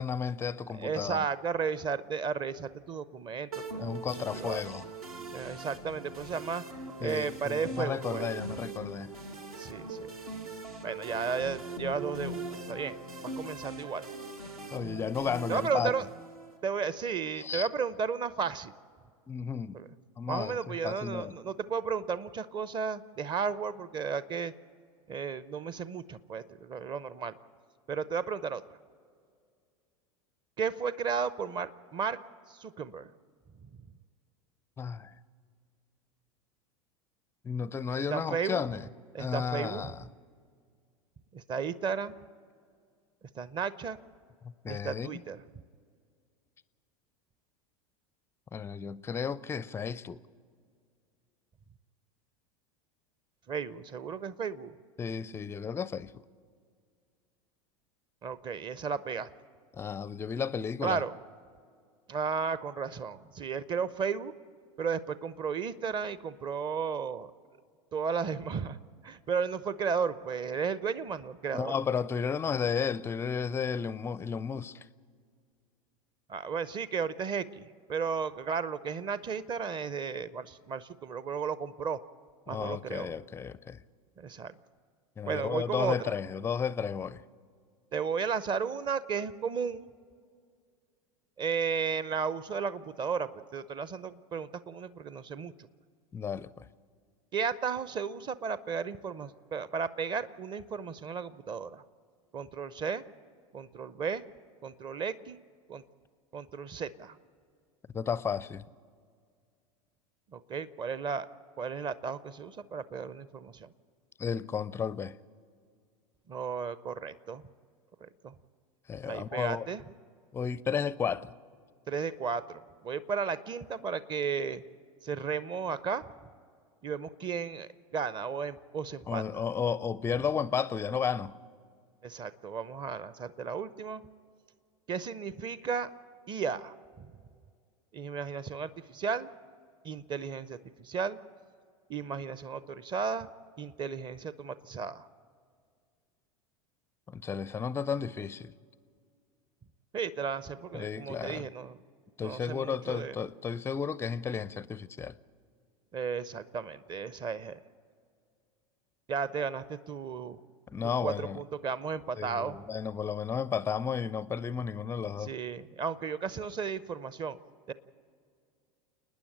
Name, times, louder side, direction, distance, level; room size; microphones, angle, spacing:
voice 1, 0.0-1.2 3.8-4.9 7.0-9.1 14.7-15.9 17.4-17.7 19.3-19.8 20.2-21.4 34.8-35.1 37.4-38.9 39.2-40.0 44.4-45.2 48.5-50.2 55.0-56.1 59.7-61.0 71.5-74.9 82.5-83.8 85.2-87.2 96.1-96.7 107.9-108.6 114.2-115.2 118.9-119.7 120.3-121.3 129.1-131.4 147.1-148.5 150.7-151.5 152.2-155.2 160.7-161.4 162.2-165.3, left 6 dB, 15° left, 0.4 m, -33 dB
voice 2, 0.7-3.8 4.3-4.6 5.3-6.6 7.0-8.3 9.6-10.1 10.8-14.0 15.5-16.1 16.6-18.7 19.7-19.9 20.3-24.5 25.1-27.3 27.9-28.6 30.6-32.2 32.5-33.1 33.6-33.7 38.1-38.6 39.1-39.9 41.3-42.2 43.2-44.0 44.7-45.4 53.5-54.8 58.2-59.3 60.8-61.1 62.1-64.3 64.8-67.3 67.9-68.8 69.0-71.7 76.3-82.0 82.5-83.1 84.2-84.5 85.2-86.1 87.9-89.9 91.4-95.7 97.3-101.8 102.3-103.0 103.5-104.2 104.6-105.4 105.7-105.8 106.3-107.2 110.3-111.3 111.6-113.7 116.3-117.4 118.0-118.3 119.0-119.8 121.9-124.6 125.0-126.1 126.8-129.2 132.0-134.0 134.9-135.9 136.3-137.1 137.9-139.3 139.8-141.2 141.9-143.3 143.6-145.1 149.9-151.8 152.2-153.1 155.9-157.6 159.1-160.4 161.0-162.6 165.2-167.4 167.7-167.8, right 6 dB, 25° right, 0.7 m, -34 dB
sound 1, 3.5-16.6, right 2 dB, 75° right, 2.1 m, -41 dB
29.0 x 10.0 x 8.9 m
figure-of-eight pair, 85°, 19 cm